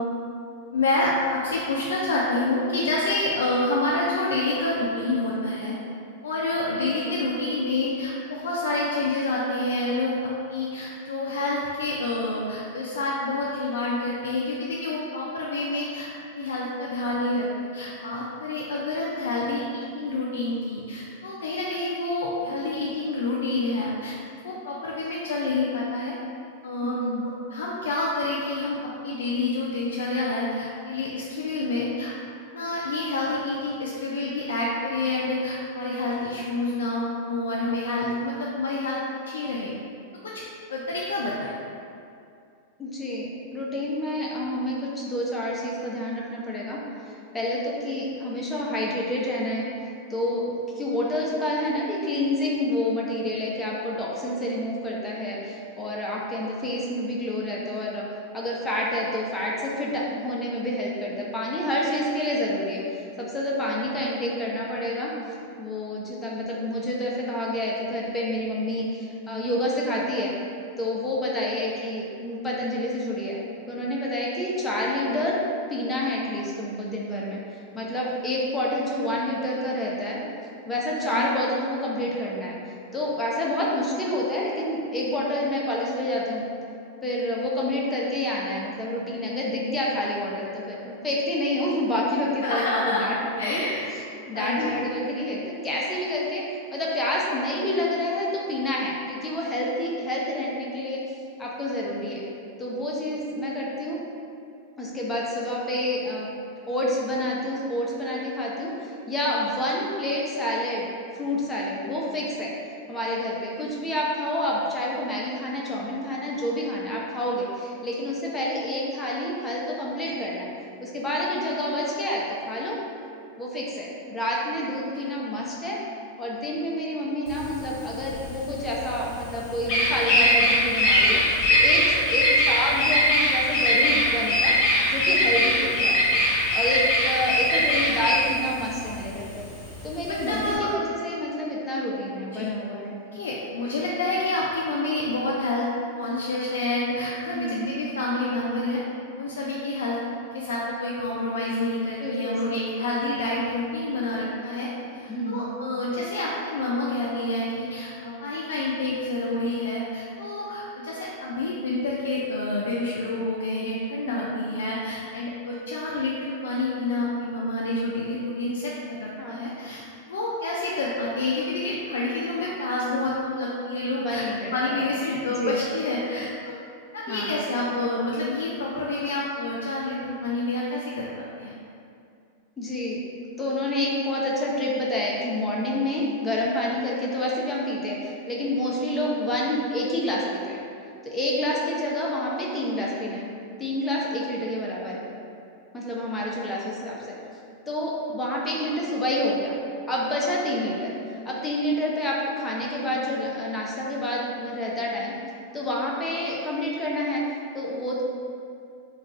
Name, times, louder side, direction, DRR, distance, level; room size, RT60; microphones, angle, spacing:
voice 1, 0.7-5.7 6.2-26.1 26.6-27.0 27.2-28.8 29.0-32.1 32.5-39.0 39.3-39.7 40.2-40.4 40.7-41.5 71.3-71.5 75.0-75.2 81.1-81.3 92.4-93.0 93.4-93.9 94.3-94.8 137.2-137.3 140.1-140.7 142.3-142.5 143.1-145.7 145.9-148.8 149.2-150.0 150.3-174.2 174.5-176.6 176.9-181.1 181.4-181.5, left 2 dB, 85° left, -4 dB, 0.3 m, -28 dB
voice 2, 26.8-27.2 42.8-49.7 50.1-58.0 58.3-65.1 65.6-70.3 70.8-73.4 73.7-75.4 75.7-80.2 80.7-86.4 87.0-93.6 94.3-96.4 96.7-101.0 101.4-102.2 102.6-104.0 104.8-106.3 106.7-110.9 111.1-112.5 112.9-120.5 120.8-122.8 123.4-125.8 126.2-136.0 136.5-139.5 139.8-142.9 147.3-147.7 152.0-152.6 155.0-155.4 164.0-164.3 169.2-169.4 174.0-174.9 175.3-175.6 177.1-177.3 182.6-183.0 183.4-190.6 191.0-193.3 193.6-195.0 195.7-197.2 197.7-199.6 199.9-200.9 201.3-205.1 205.5-207.2 207.5-208.0, left 1 dB, 15° left, -4 dB, 0.6 m, -28 dB
Bird vocalization bird call bird song, 127.3-140.6, left 1 dB, 45° left, 1.0 m, -21 dB
2.3 x 2.3 x 3.7 m, 2.4 s
hypercardioid pair, 110°, 0 cm